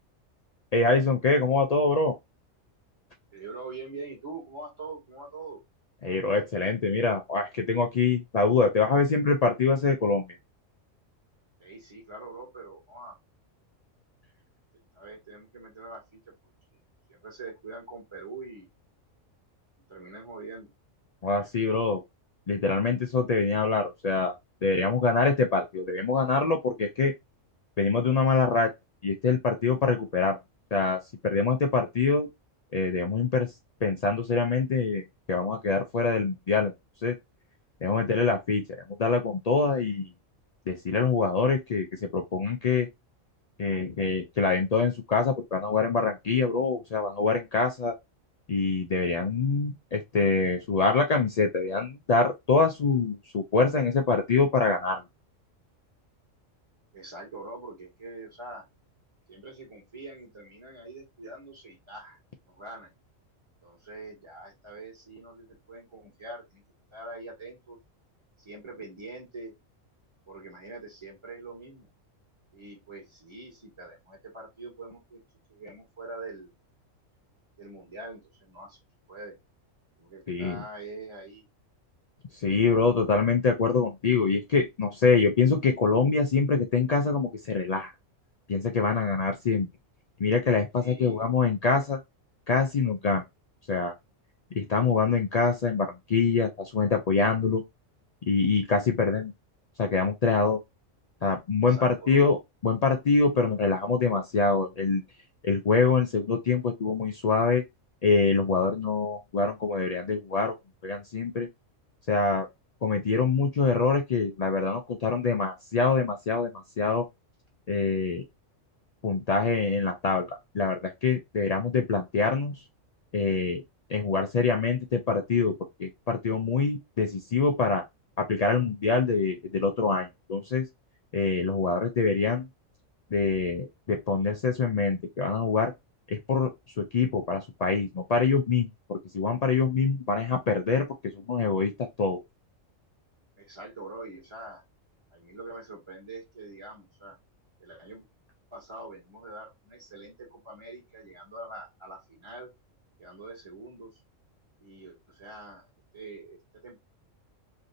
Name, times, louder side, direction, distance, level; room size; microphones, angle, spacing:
voice 1, 0.7-2.2 6.0-10.4 21.2-22.0 22.5-24.3 24.6-27.1 27.8-28.7 29.0-30.4 30.7-32.3 32.7-33.5 33.8-35.0 35.3-36.7 37.0-37.2 37.8-40.1 40.7-42.9 43.6-48.0 48.5-55.0 80.3-80.6 82.3-87.9 88.5-89.7 90.2-92.0 92.5-93.2 93.7-93.9 94.5-97.6 98.3-99.3 99.8-100.6 101.2-102.4 102.6-105.0 105.4-107.6 108.0-110.5 110.8-111.5 112.1-112.5 112.8-117.1 117.7-118.3 119.0-122.6 123.1-123.6 123.9-127.9 128.2-130.7 131.1-132.5 133.1-135.7 136.1-136.5 136.8-142.2, left 4 dB, 80° left, 0.3 m, -25 dB
voice 2, 3.3-5.6 11.6-13.2 14.9-16.3 17.1-18.7 19.9-20.7 56.9-58.6 59.3-62.2 62.5-62.9 63.6-66.6 66.9-67.8 68.4-69.5 70.3-71.9 72.5-75.2 75.5-76.5 77.6-78.8 79.1-79.3 80.0-81.5 90.8-91.3 101.7-102.2 143.4-144.6 145.1-147.2 147.6-148.1 148.5-152.5 153.0-154.0 154.6-155.7 155.9-156.8, right 3 dB, 20° right, 1.5 m, -43 dB
3.2 x 2.7 x 2.5 m
omnidirectional pair, 1.3 m